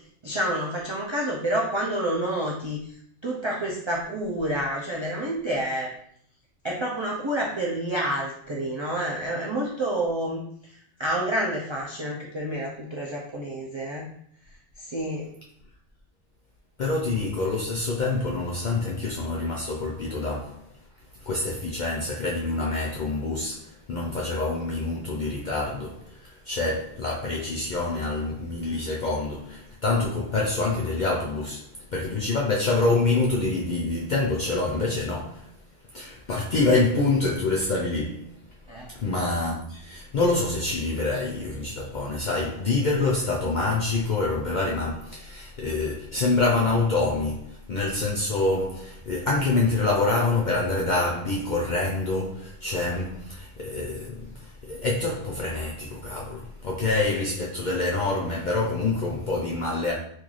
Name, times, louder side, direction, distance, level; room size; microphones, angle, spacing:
voice 1, 0.2-3.0 3.2-5.9 6.6-14.1 14.8-15.3 38.7-38.9, right 1 dB, 40° right, 0.4 m, -29 dB
voice 2, 16.8-20.7 21.2-35.5 35.9-38.3 38.9-59.9, left 3 dB, 55° left, 0.5 m, -26 dB
3.0 x 2.5 x 3.8 m
omnidirectional pair, 1.1 m